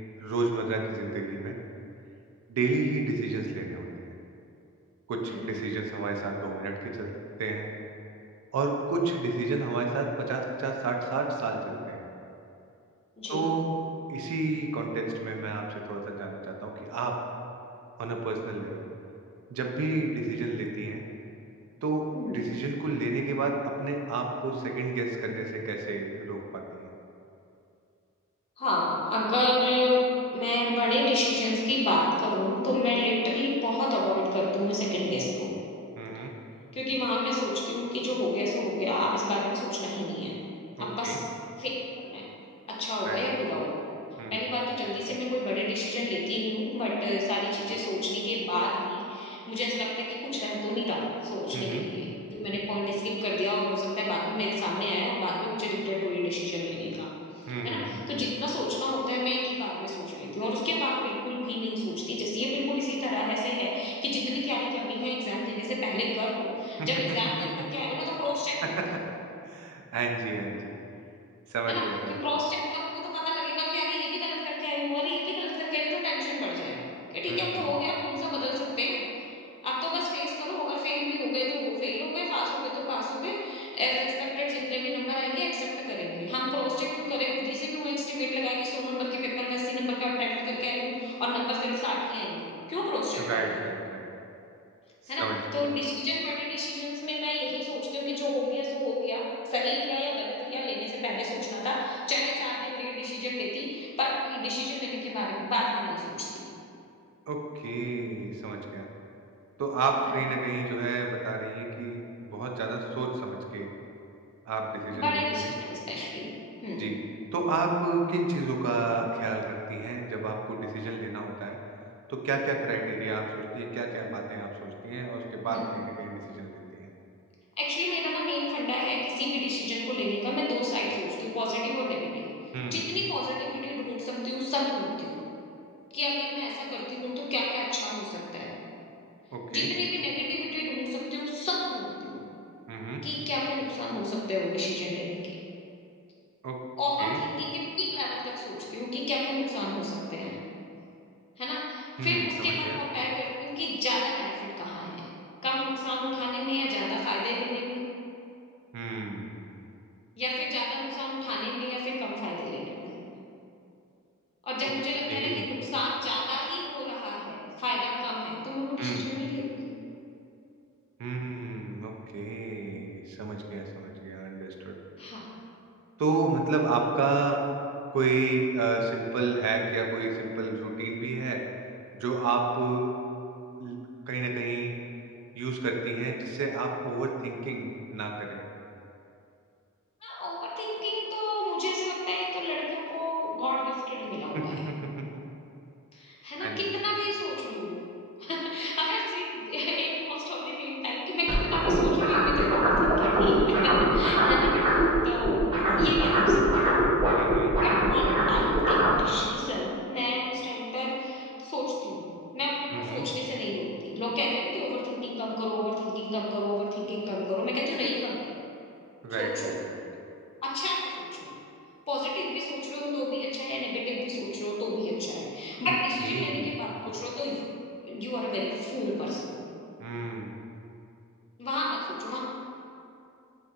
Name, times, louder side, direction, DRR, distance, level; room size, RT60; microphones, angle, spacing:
voice 1, 0.2-1.6 2.5-4.1 5.1-7.1 7.4-7.7 8.5-12.1 13.3-13.7 14.1-17.2 18.0-18.8 19.5-21.0 21.8-26.9 36.0-36.3 40.8-41.2 43.1-43.2 44.2-44.4 51.5-51.9 57.5-58.0 66.8-66.9 67.7-67.8 69.4-70.7 71.5-72.2 77.3-77.7 93.2-94.1 95.2-95.6 107.3-108.8 109.6-113.7 114.5-115.5 116.8-117.0 117.3-121.6 122.1-126.9 132.5-132.8 139.3-139.7 142.7-143.0 146.4-146.6 147.0-147.2 152.0-152.8 158.7-159.4 165.1-165.5 168.8-169.0 171.0-174.7 176.0-177.4 177.9-181.4 181.9-182.9 183.6-183.8 184.1-184.7 185.3-188.4 194.3-194.9 196.4-196.6 202.3-202.5 207.1-207.5 212.7-213.1 219.0-219.8 225.6-225.7 226.0-226.5 229.8-230.3, right 3 dB, 90° right, 2 dB, 0.3 m, -31 dB
voice 2, 13.2-13.5 22.1-22.5 28.6-30.0 30.3-35.6 36.7-40.4 40.8-41.3 41.6-41.7 42.0-42.3 42.7-43.8 44.3-69.1 71.7-79.3 79.6-93.6 95.1-95.3 95.5-106.5 110.0-110.1 114.9-116.3 116.6-116.8 125.5-125.7 127.6-132.3 132.7-135.2 135.9-138.5 139.5-142.2 143.0-145.4 146.8-150.4 151.4-155.1 155.4-157.8 160.2-162.9 164.4-169.6 175.0-175.3 190.0-194.6 195.9-197.8 198.2-205.5 205.8-206.8 207.5-218.4 219.2-219.6 220.4-221.4 221.9-227.4 227.8-229.4 231.4-232.2, left 1 dB, 30° left, -3 dB, 0.4 m, -30 dB
sound 1, 201.3-205.0 205.2-209.0, right 1 dB, 25° right, 0.5 m, -23 dB
3.5 x 2.3 x 2.6 m, 2.6 s
head